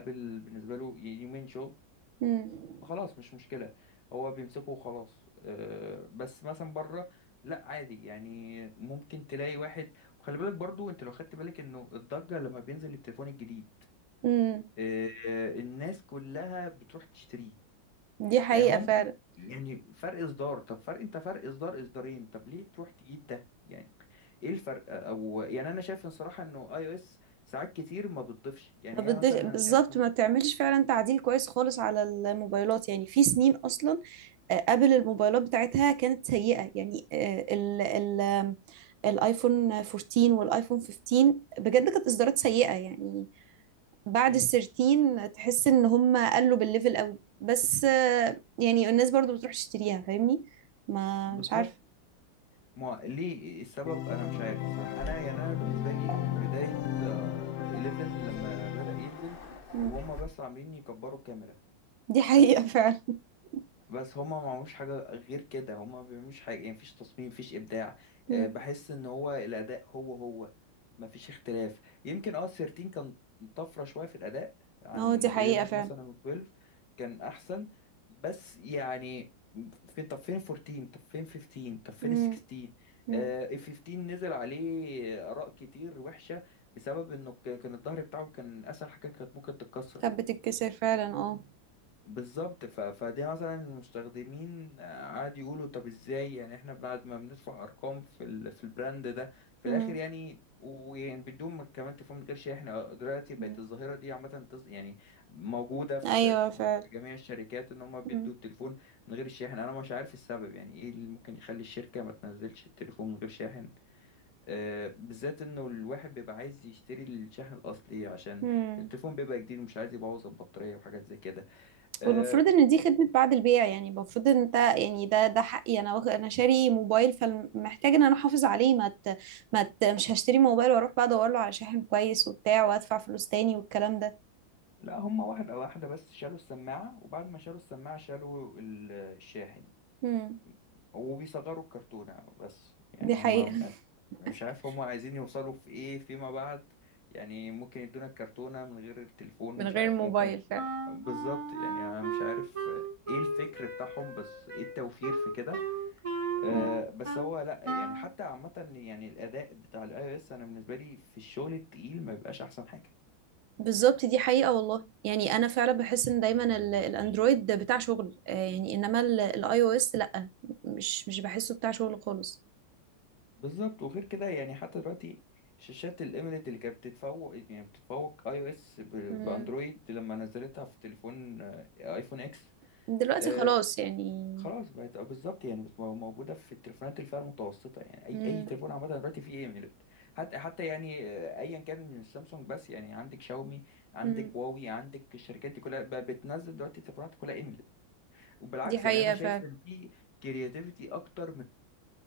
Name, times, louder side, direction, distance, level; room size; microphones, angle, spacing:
voice 1, 0.0-1.7 2.8-5.1 5.4-7.0 7.4-13.6 14.8-17.5 18.5-18.9 19.4-23.4 23.7-23.8 24.1-27.2 27.5-29.8 44.3-44.5 51.3-51.7 52.8-59.4 59.8-61.5 62.4-62.5 63.9-70.5 71.0-73.1 73.6-74.5 74.8-76.7 77.0-77.7 78.1-79.3 79.5-82.7 83.1-90.1 92.0-106.7 106.9-113.7 114.0-114.1 114.5-118.6 118.9-122.4 134.8-139.7 140.9-143.7 144.2-146.6 147.1-150.3 150.9-155.8 156.4-162.8 173.4-175.2 175.6-182.5 182.8-182.9 183.2-183.6 184.4-197.6 198.1-201.4, left 4 dB, 60° left, 1.9 m, -39 dB
voice 2, 2.2-2.8 14.2-14.7 18.2-19.1 29.0-43.3 44.1-50.4 50.9-51.7 59.7-60.0 62.1-63.2 63.5-63.6 68.3-68.5 74.9-75.9 82.0-82.4 83.1-83.3 90.0-91.4 99.7-99.9 103.4-103.6 106.0-106.9 108.1-108.3 118.4-118.9 122.1-134.1 140.0-140.4 143.0-143.7 144.3-144.4 149.6-150.6 156.5-156.7 163.6-172.3 179.1-179.5 182.9-184.5 188.1-188.5 194.0-194.3 198.6-199.4, right 10 dB, 80° right, 1.4 m, -27 dB
Organ, 53.9-59.6, left 12 dB, 80° left, 0.8 m, -34 dB
Waves surf, 55.0-60.2, left 2 dB, 40° left, 0.9 m, -45 dB
Wind instrument woodwind instrument, 150.5-157.3 157.6-158.1, right 3 dB, 30° right, 0.6 m, -35 dB
12.0 x 4.9 x 2.5 m
omnidirectional pair, 2.2 m